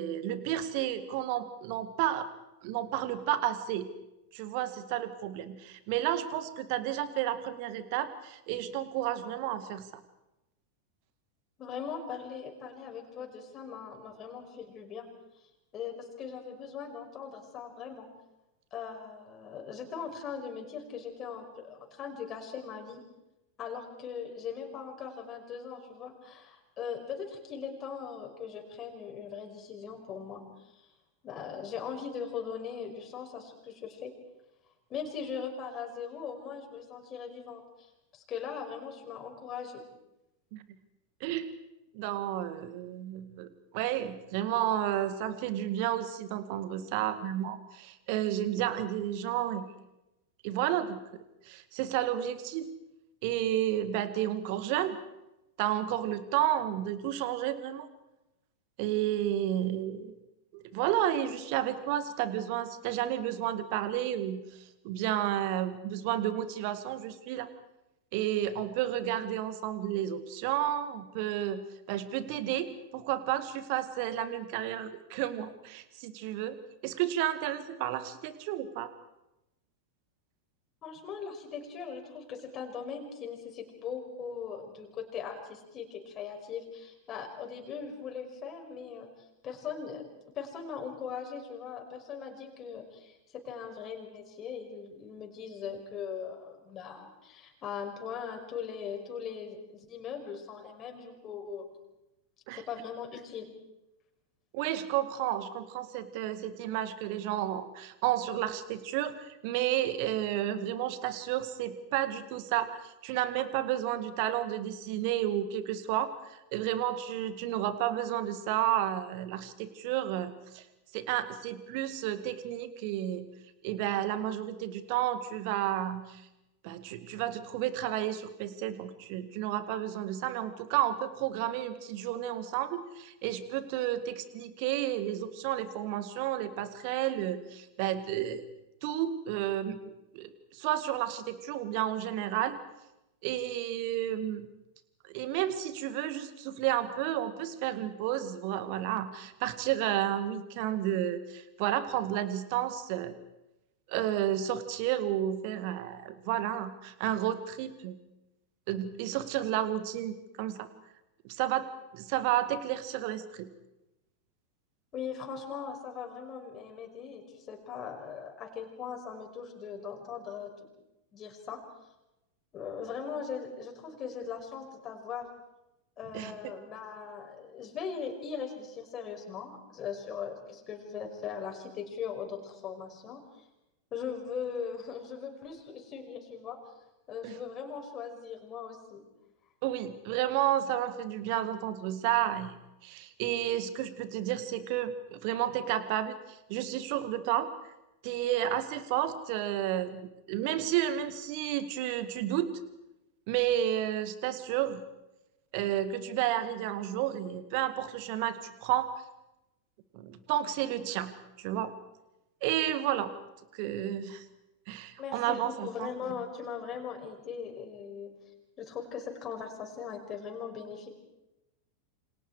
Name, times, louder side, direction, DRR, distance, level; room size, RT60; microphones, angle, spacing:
voice 1, 0.0-2.3 2.6-3.9 4.3-9.9 40.5-40.6 41.2-41.5 41.9-43.5 43.7-49.7 50.4-51.0 51.5-52.7 53.2-55.0 55.6-57.9 58.8-60.1 60.5-67.5 68.1-71.6 71.9-76.6 76.8-78.9 102.5-102.6 104.5-120.6 120.9-123.3 123.6-126.2 126.6-138.4 138.8-142.6 143.2-144.5 145.1-153.2 153.9-158.0 158.7-160.7 161.2-161.7 161.9-163.5 176.1-176.3 187.2-187.4 189.6-192.6 192.8-197.5 198.0-200.0 200.3-202.5 203.3-204.8 205.5-208.9 209.9-211.1 211.4-211.7 212.4-213.1 213.5-214.2 214.7-215.9, right 12 dB, 45° right, 11 dB, 2.0 m, -31 dB
voice 2, 11.6-15.1 15.7-18.1 18.7-23.0 23.6-30.9 31.2-34.1 34.9-39.8 80.8-89.1 89.4-90.0 90.3-101.7 102.5-103.5 164.9-170.5 171.1-171.6 172.5-175.3 176.0-183.2 183.9-186.6 187.1-189.0 215.0-218.1 218.6-220.9, left 7 dB, 30° left, 2 dB, 5.8 m, -40 dB
28.5 x 26.5 x 4.9 m, 0.93 s
figure-of-eight pair, 90°, 0 cm